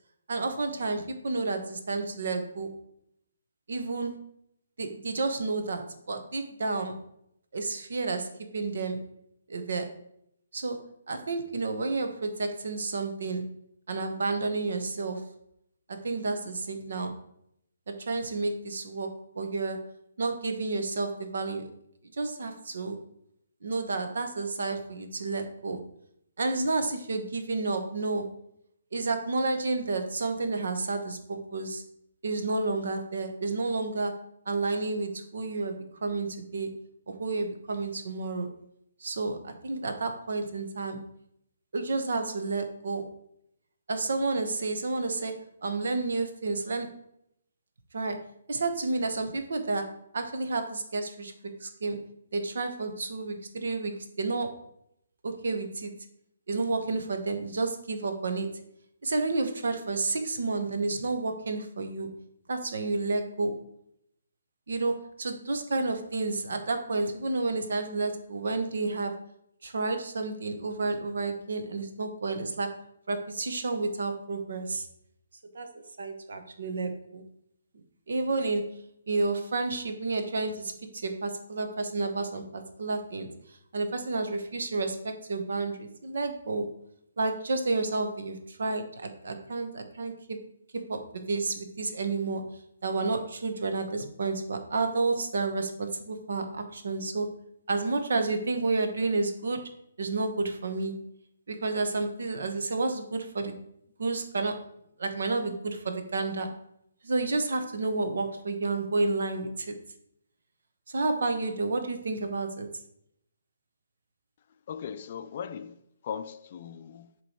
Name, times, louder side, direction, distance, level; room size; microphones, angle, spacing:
voice 1, 0.3-2.7 3.7-4.2 4.8-7.0 7.5-9.0 9.5-9.9 10.5-13.4 13.9-15.2 16.0-17.1 17.9-19.1 19.4-19.8 20.2-21.7 22.1-23.0 23.6-25.8 26.4-28.3 28.9-31.8 32.2-34.2 34.5-35.7 36.0-36.7 37.1-38.5 39.0-41.0 41.7-43.0 43.9-46.9 47.9-48.2 48.5-49.9 50.1-52.0 52.3-54.5 55.2-55.9 56.5-58.5 59.0-62.1 62.5-63.6 64.7-69.2 69.6-72.7 73.1-74.9 75.5-75.7 76.0-77.2 78.1-78.7 79.1-83.3 83.7-86.7 87.2-90.4 90.7-92.5 92.8-97.3 97.7-99.7 100.0-101.0 101.5-103.6 104.0-104.6 105.0-106.5 107.0-109.8 110.9-112.7, right 3 dB, 75° right, 1.0 m, -30 dB
voice 2, 114.7-115.8 116.0-117.1, left 7 dB, 45° left, 0.4 m, -38 dB
7.6 x 3.1 x 4.3 m
hypercardioid pair, 155°, 0 cm